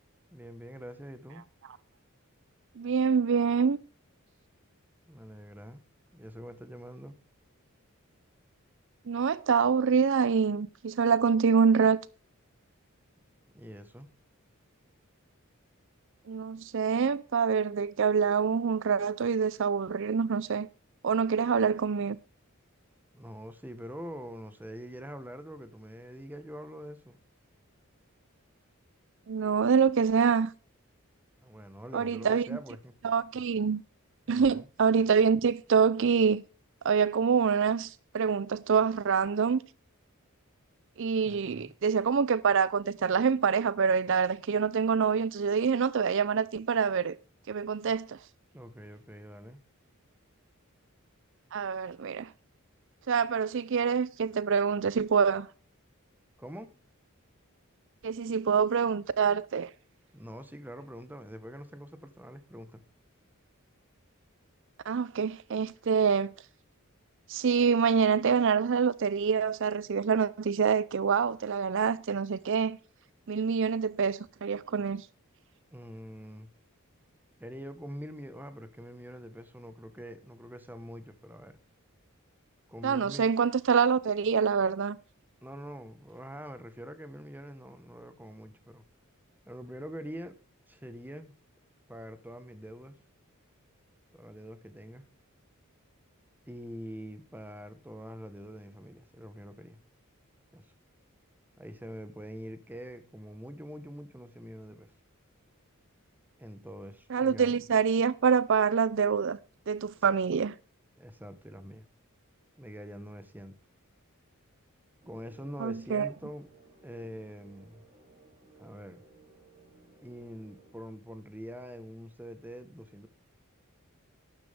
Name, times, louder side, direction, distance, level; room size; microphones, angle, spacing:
voice 1, 0.3-1.4 5.1-5.8 6.1-7.2 13.5-14.1 23.1-27.2 31.4-32.9 34.3-34.7 41.2-41.7 48.5-49.6 56.4-56.7 60.1-62.8 75.7-76.5 77.4-81.5 82.7-83.3 85.4-88.8 89.5-90.3 90.7-91.3 91.9-93.0 94.1-95.0 96.5-99.8 100.5-100.7 101.6-104.9 106.4-107.6 111.0-111.8 112.6-113.6 115.0-116.5 116.8-117.8 118.6-119.0 120.0-123.1, equal, 10° right, 1.3 m, -44 dB
voice 2, 2.8-3.8 9.1-12.0 16.3-20.7 21.0-22.2 29.3-30.5 31.9-32.6 33.0-33.8 34.3-36.4 36.8-39.6 41.0-47.2 47.5-48.2 51.5-52.3 53.1-55.5 58.0-59.7 64.9-66.3 67.3-72.8 73.3-75.1 82.8-85.0 107.1-109.4 109.7-110.5 115.6-116.1, right 6 dB, 60° right, 0.5 m, -26 dB
sound 1, 115.0-120.7, right 3 dB, 30° right, 4.8 m, -59 dB
12.5 x 10.5 x 3.5 m
head